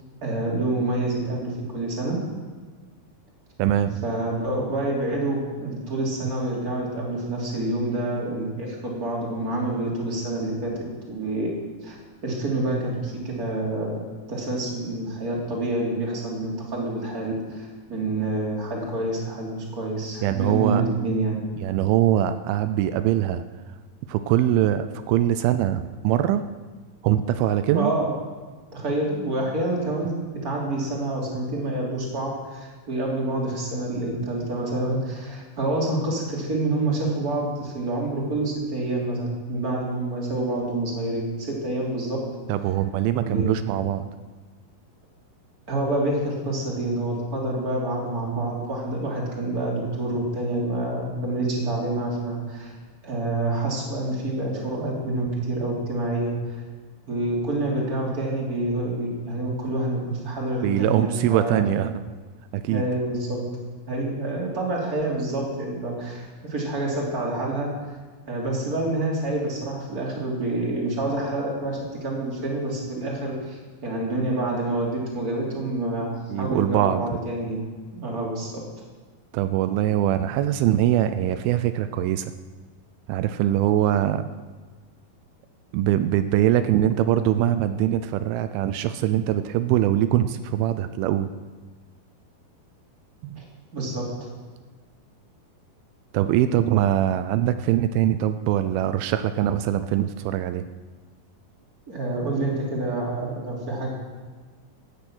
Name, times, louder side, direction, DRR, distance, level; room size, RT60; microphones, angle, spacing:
voice 1, 0.2-2.2 4.0-10.7 11.1-21.4 27.7-28.1 28.7-30.1 30.4-42.2 43.2-43.6 45.7-52.7 53.0-56.6 57.1-61.6 62.7-63.4 63.9-67.7 68.3-77.6 77.9-78.6 93.4-93.5 93.7-94.0 101.9-103.9, right 2 dB, 25° right, -3 dB, 3.3 m, -27 dB
voice 2, 3.6-4.0 20.2-20.9 21.6-23.4 24.1-26.4 27.0-27.9 42.5-44.1 60.6-62.0 62.5-62.9 76.3-77.1 79.3-82.3 83.1-84.3 85.7-91.3 93.2-93.4 96.1-100.6, right 12 dB, 85° right, 11 dB, 2.5 m, -22 dB
16.0 x 10.0 x 6.2 m, 1.4 s
omnidirectional pair, 4.3 m